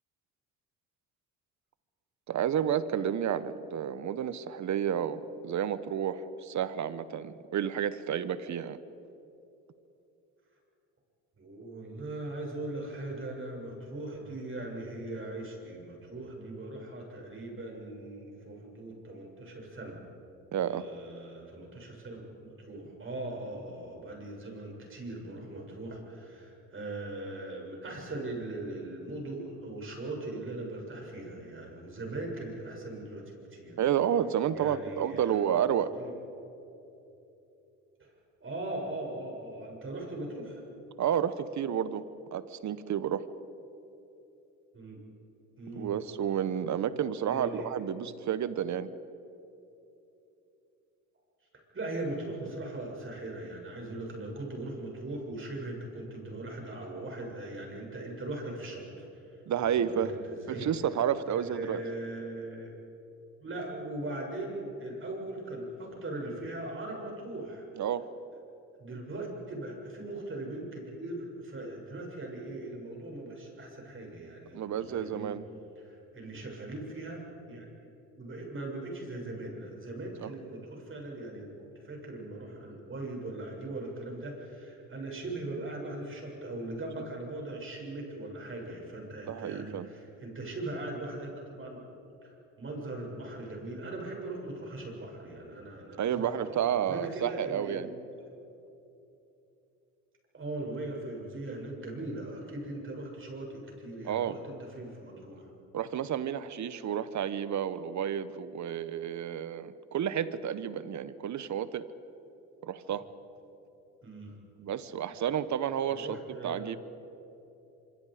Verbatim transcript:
كنت عايزك بقى تكلمني عن المدن الساحلية زي مطروح والساحل عامة، وإيه الحاجات اللي تعجبك فيها؟ والله عايز اقول لك حاجة. انا مطروح دي يعني هي عشقي. مطروح دي بروحها تقريبا في حدود تمنتاشر سنة. يا آه تمنتاشر سنة بروح مطروح. اه اه اه بقالي زمن كتير بروح مطروح. آه من احسن ال- ال- المدن او الشواطئ اللي انا برتاح فيها يعني، وزمان كانت احسن من دلوقتي بكتير. هي اه زمان طبعا كانت يعني أفضل وأروق. اه اه اه اه, آه. انت رحت مطروح؟ اه رحت كتير برضه، قعدت سنين كتير بروح. مم. مم. بس ومن أماكن بصراحة اللي الواحد يعني بيتبسط فيها جدا يعني. لا، هي مطروح بصراحة ساحرة. يعني عايز اقول لك انا كنت بروح مطروح وشبه انت كنت بتبقى رايح القهوة واحد، يعني انت انت لوحدك في الشط. ده حقيقي، واخد بالك انت مش ازاي؟ لسه اتعرفت أوي زي دلوقتي. آه لا، وبعدين الاول كان اكتر اللي فيها عرب مطروح. اه دلوقتي بقى في مغتربين كتير، فدلوقتي يعني ايه الموضوع ما بقاش احسن حاجة. يعني ما بقاش زي المغتربين زمان. اللي شغالين فيها يعني ما بقى- ما ما بقتش زي زمان. لا، زمان صح. كانت مطروح فعلا. يعني كنت فاكر لما اروح الأبيض ولا عجيبه ولا الكلام ده، انا شبه ببقى قاعد لوحدي في الشط، او اللي صح. جنبك على بعد عشرين متر ولا حاجه. فانت ده انت حقيقي يعني فعلا. انت شبه قاعد لوحدك طبعا. منظر البحر جميل. انا بحب اروح مطروح عشان البحر. يعني انا انا أيوة البحر بصراحه وغير بتاعها كده ساحر أوي يعني. ال... اه الميه الفيروزيه هناك جميله. اكيد انت رحت شواطئ كتير. يعني اه رحت انت فين في مطروح؟ رحت مثلا مينا حشيش ورحت عجيبة والأبيض وكل حتة تقريبا، يعني كل الشواطئ رحتها. امم بس وأحسنهم طبعا هو الشط بتاع عجيبة.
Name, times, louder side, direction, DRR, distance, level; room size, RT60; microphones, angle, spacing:
voice 1, 2.3-8.8 20.5-20.9 33.8-35.9 41.0-42.0 42.3-43.3 45.7-48.9 59.5-60.1 60.5-61.8 67.8-68.0 74.5-75.4 80.2-80.3 89.3-89.9 96.0-97.9 104.0-104.4 105.7-111.9 112.6-113.0 114.6-116.2 116.4-116.8, right 9 dB, 50° right, 15 dB, 1.2 m, -31 dB
voice 2, 11.4-20.0 20.7-33.8 34.5-35.5 36.0-36.1 38.0-38.1 38.4-40.6 44.7-45.0 45.6-45.9 47.2-47.7 51.5-59.3 59.8-60.7 61.3-62.7 63.4-67.6 68.8-75.3 75.8-77.2 77.5-77.7 78.2-91.8 92.2-97.9 100.3-105.5 114.0-114.3 115.8-116.8, right 2 dB, 35° right, 0 dB, 7.4 m, -40 dB
25.0 x 24.5 x 5.1 m, 2.9 s
supercardioid pair, 75°, 36 cm